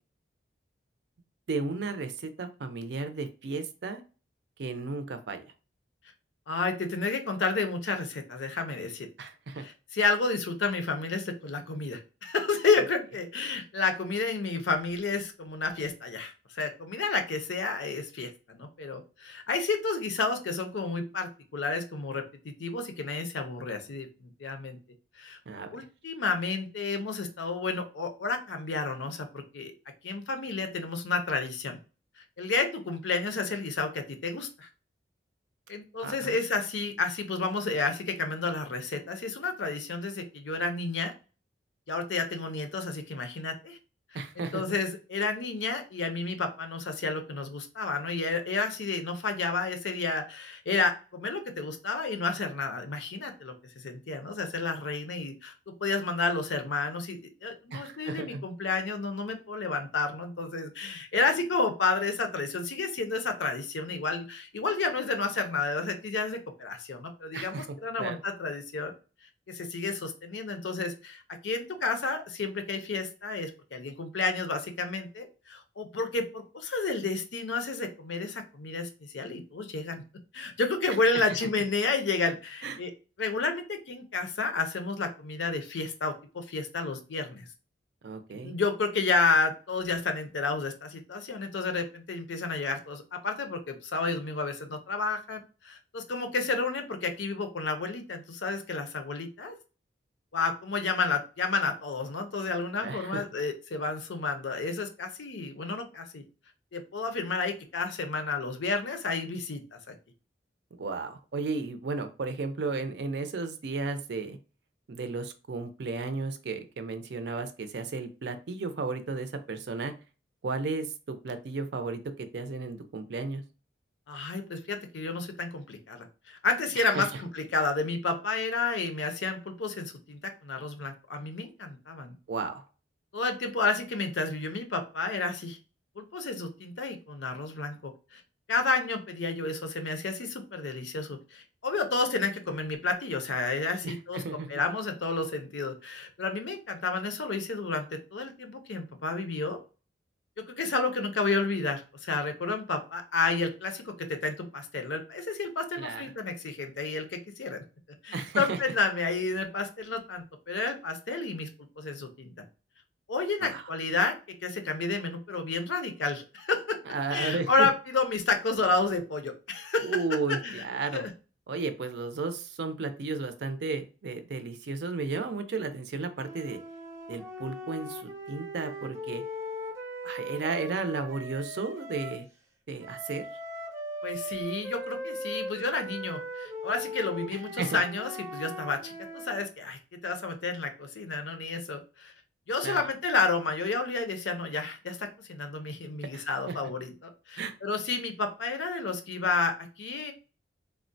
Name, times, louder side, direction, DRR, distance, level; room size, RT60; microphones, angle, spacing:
voice 1, 1.5-4.0 4.6-5.4 9.2-9.6 25.5-25.8 36.0-36.4 44.1-44.6 57.7-58.4 67.3-67.7 68.0-68.2 81.1-81.2 82.6-82.8 88.0-88.5 102.8-103.2 110.8-114.4 114.9-119.9 120.4-122.0 122.3-123.4 126.8-127.1 132.3-132.6 143.8-144.5 155.8-156.0 158.1-158.6 163.4-163.6 166.9-167.7 169.8-171.1 171.5-176.6 177.1-179.2 180.0-182.3 182.7-183.3 187.6-187.8 192.6-192.8 196.1-196.6 197.4-197.5, right 4 dB, 65° right, 9 dB, 0.5 m, -34 dB
voice 2, 6.5-9.1 9.6-24.8 25.2-25.4 25.7-29.7 30.0-31.8 32.4-34.7 35.7-41.1 41.9-43.8 44.4-55.5 55.8-68.9 69.5-78.9 79.1-80.0 80.3-82.9 83.2-87.5 88.4-99.6 100.3-106.2 106.7-109.9 124.1-132.2 133.1-135.6 136.0-138.2 138.5-144.2 144.5-149.6 150.5-157.6 158.0-161.5 161.8-162.3 163.1-166.8 167.1-170.0 170.4-170.6 170.9-171.1 184.0-192.1 192.5-200.1, left 4 dB, 80° left, 7 dB, 0.6 m, -31 dB
sound 1, 176.2-182.2 182.8-189.5, equal, 15° right, 0.5 m, -39 dB
3.5 x 2.1 x 2.6 m, 0.34 s
head